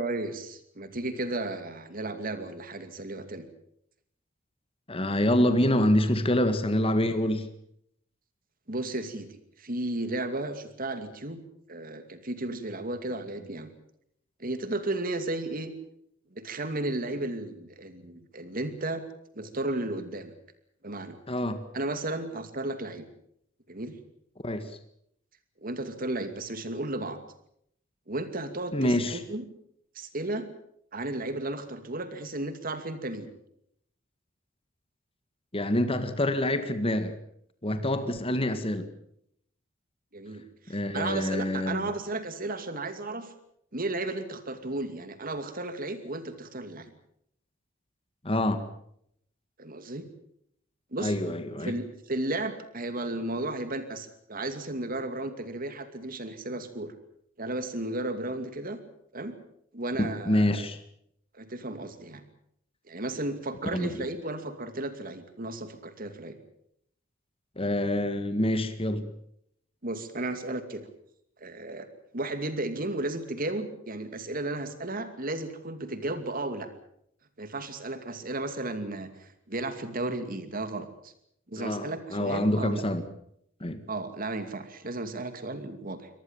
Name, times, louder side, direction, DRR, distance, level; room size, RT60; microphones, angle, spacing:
voice 1, 0.0-3.5 8.7-11.4 11.7-13.7 14.4-15.7 16.3-19.0 19.3-20.3 20.8-21.2 21.7-23.1 23.7-24.0 25.6-27.2 28.1-29.4 29.9-30.5 30.9-33.3 38.0-38.2 40.1-43.3 43.7-46.9 49.6-50.1 50.9-51.2 51.6-56.9 57.4-58.8 59.1-59.3 59.7-60.6 61.3-62.2 62.9-66.4 69.8-70.9 71.4-71.9 72.1-76.7 77.4-81.1 81.5-82.8 83.9-86.1, right 2 dB, 45° right, 9 dB, 2.6 m, -34 dB
voice 2, 4.9-7.5 21.3-21.6 24.4-24.7 28.7-29.2 35.5-37.1 37.6-38.9 40.7-41.9 48.2-48.6 51.0-51.7 60.0-60.8 63.7-63.9 67.6-69.1 81.6-83.0 83.6-83.8, left 1 dB, 30° left, 10 dB, 1.9 m, -26 dB
24.5 x 18.5 x 7.4 m, 0.72 s
head